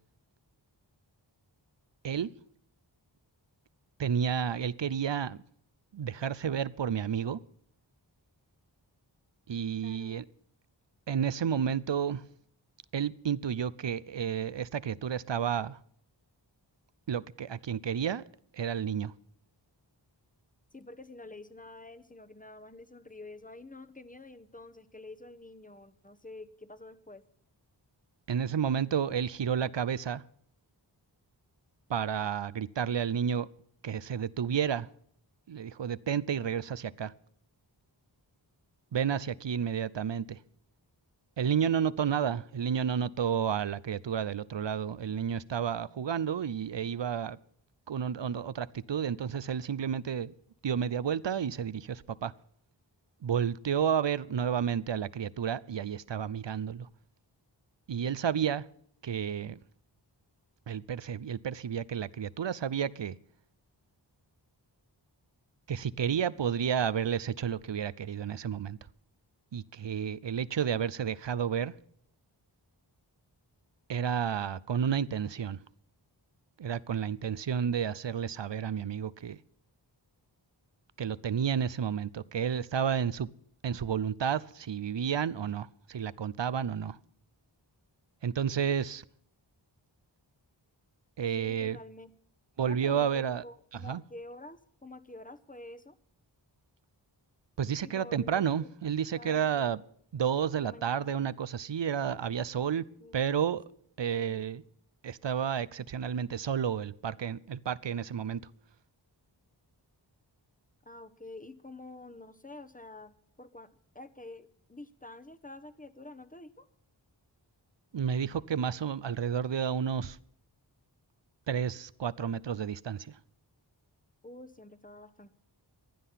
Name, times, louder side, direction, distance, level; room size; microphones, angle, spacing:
voice 1, 4.0-5.4 5.9-7.4 9.5-10.2 11.1-12.3 12.9-15.8 17.1-18.2 18.5-19.1 28.3-30.2 31.9-33.5 33.8-34.9 35.5-37.1 38.9-40.4 41.4-47.4 47.9-50.3 50.6-52.3 53.2-56.9 57.9-58.7 59.0-59.6 60.7-63.2 65.7-68.8 69.5-71.7 73.9-75.6 76.6-79.4 81.0-83.3 83.6-87.0 88.2-89.0 91.2-91.8 92.6-93.4 93.7-94.0 97.6-99.8 100.1-102.8 103.1-103.6 104.0-104.6 105.0-108.4 117.9-120.2 121.5-123.2, right 8 dB, 70° right, 0.7 m, -31 dB
voice 2, 9.8-10.2 20.7-27.2 41.8-42.0 91.4-92.1 92.6-96.0 97.8-98.7 99.1-99.9 100.6-101.2 102.6-103.2 104.1-104.5 110.8-113.7 113.9-116.7 124.2-125.3, left 2 dB, 20° left, 1.0 m, -48 dB
15.5 x 11.5 x 5.8 m
wide cardioid pair, 55°, 45 cm